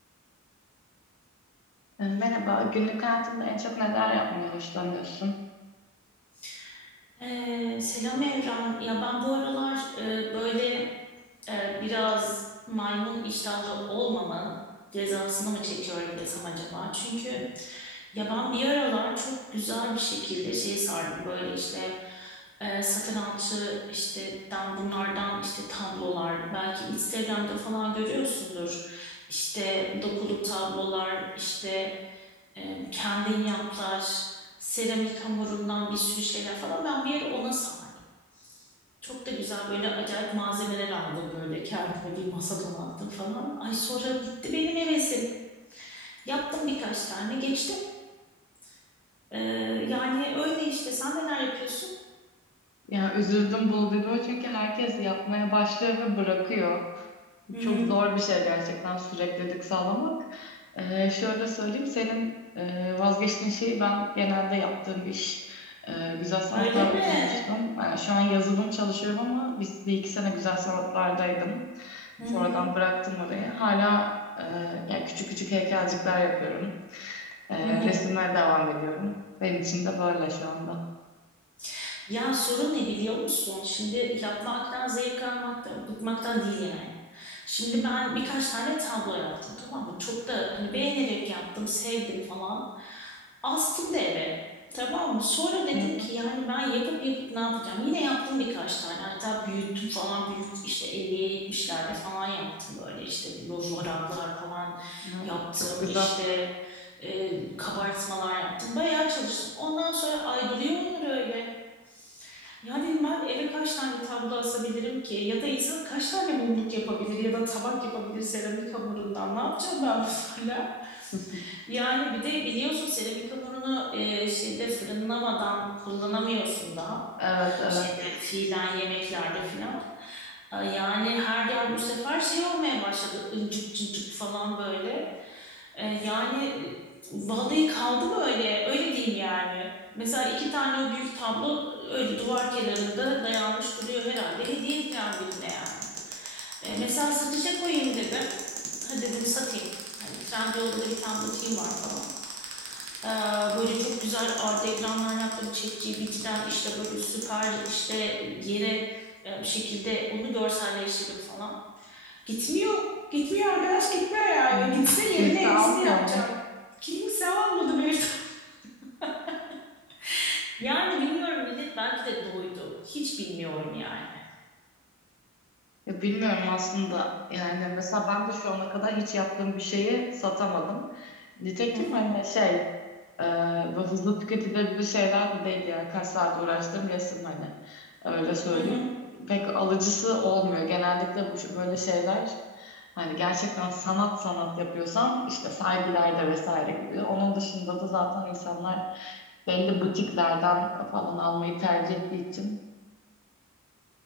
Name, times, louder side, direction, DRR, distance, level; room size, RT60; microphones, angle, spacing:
voice 1, 2.0-5.4 52.9-57.1 57.6-80.8 95.7-96.1 105.0-105.3 105.6-106.1 121.1-121.2 127.2-127.9 164.5-164.9 165.2-166.2 175.9-182.6 183.2-188.9 189.3-199.2 199.5-202.6, left 2 dB, 85° left, 2 dB, 0.3 m, -28 dB
voice 2, 6.4-6.9 7.2-10.8 11.5-14.5 14.9-37.9 38.4-38.5 39.0-44.2 44.4-45.2 45.7-47.8 48.6-48.7 49.3-51.9 57.5-57.9 66.5-67.4 72.2-72.7 77.6-78.0 81.6-94.4 94.7-111.5 111.9-127.1 127.3-136.7 137.0-139.7 139.9-148.3 148.8-149.7 150.0-152.1 152.4-162.8 163.1-166.3 166.8-168.4 169.0-169.4 170.0-174.2 181.7-182.1 188.5-188.9, equal, 5° left, -6 dB, 0.4 m, -30 dB
sound 1, 142.2-158.0, right 5 dB, 90° right, 0.4 m, -38 dB
2.4 x 2.3 x 2.5 m, 1.2 s
head